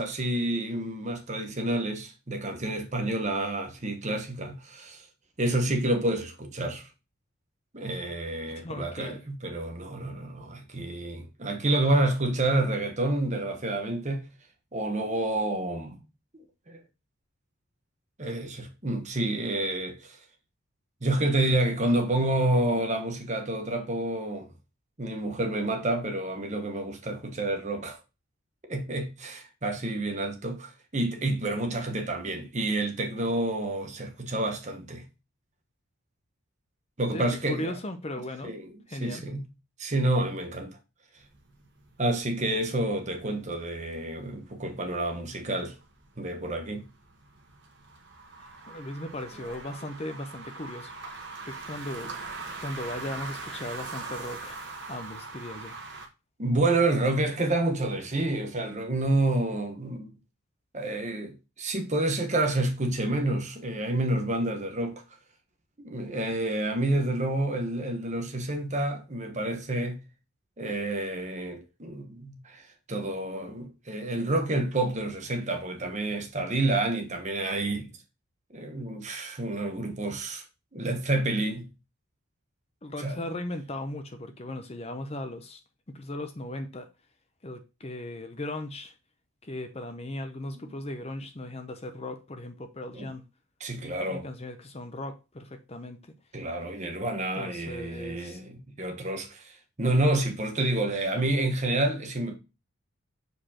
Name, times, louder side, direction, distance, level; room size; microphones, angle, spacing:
voice 1, 0.0-5.0 5.4-6.9 7.7-14.2 14.7-16.0 16.7-16.8 18.2-20.2 21.0-24.5 25.0-28.0 28.7-35.0 37.0-37.7 38.4-38.6 39.0-39.4 39.8-40.8 42.0-45.7 46.2-46.8 56.4-60.1 60.7-65.0 65.8-70.0 70.6-77.9 78.5-80.4 80.7-81.7 83.0-83.2 90.5-90.6 92.9-93.1 93.6-94.2 96.3-102.3, right 1 dB, 30° right, 1.3 m, -29 dB
voice 2, 8.5-9.2 37.1-38.5 38.9-39.2 48.4-52.3 52.6-55.8 82.8-85.6 85.9-86.9 87.4-89.0 89.4-93.2 94.1-96.1 97.3-98.4, left 1 dB, 30° left, 0.7 m, -38 dB
sound 1, 41.2-56.1, right 3 dB, 50° right, 1.5 m, -42 dB
6.6 x 4.9 x 2.9 m
head